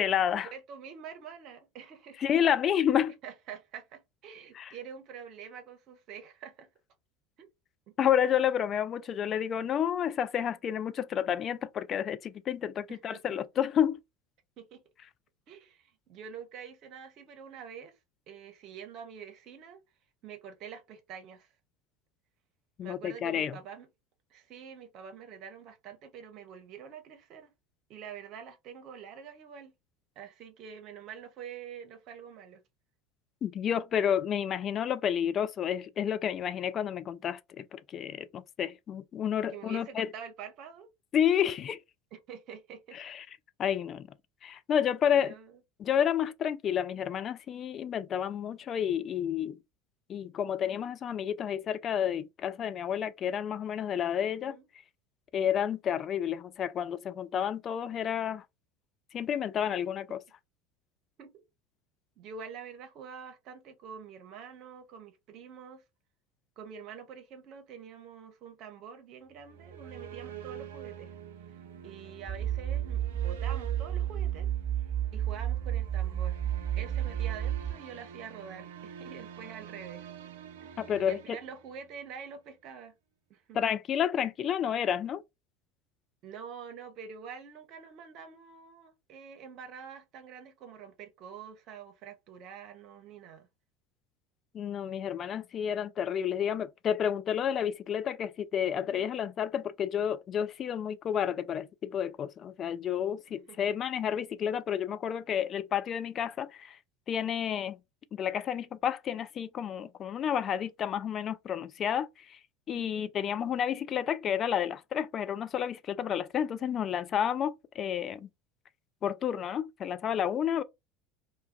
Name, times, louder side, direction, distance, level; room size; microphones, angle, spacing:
voice 1, 0.0-0.5 2.2-3.1 4.5-4.7 8.0-14.0 22.8-23.6 33.4-40.1 41.1-41.8 43.0-43.3 43.6-44.1 44.4-45.3 45.8-49.6 50.1-54.6 55.3-58.4 59.1-60.2 80.8-81.4 83.5-85.2 94.5-106.8 107.1-107.8 108.1-112.4 112.7-118.3 119.0-120.6, left 9 dB, 40° left, 0.3 m, -30 dB
voice 2, 0.5-2.3 3.2-6.7 7.4-7.5 7.9-8.0 12.9-13.2 14.6-14.8 15.5-18.0 18.3-19.8 20.2-21.5 22.8-23.9 24.3-27.5 27.9-29.7 30.2-32.6 39.5-40.9 42.1-43.0 45.1-45.5 54.4-54.6 61.2-61.3 62.2-65.8 66.6-71.1 71.5-71.6 71.8-74.5 75.1-76.4 76.8-80.1 80.6-82.9 83.3-83.6 86.2-93.5 98.8-99.1 103.5-103.6 112.7-113.1, right 7 dB, 50° right, 0.7 m, -46 dB
sound 1, 69.3-82.2, right 8 dB, 70° right, 0.3 m, -47 dB
sound 2, 72.3-77.7, right 11 dB, 15° right, 0.7 m, -31 dB
2.2 x 2.1 x 3.5 m
figure-of-eight pair, 75°, 0 cm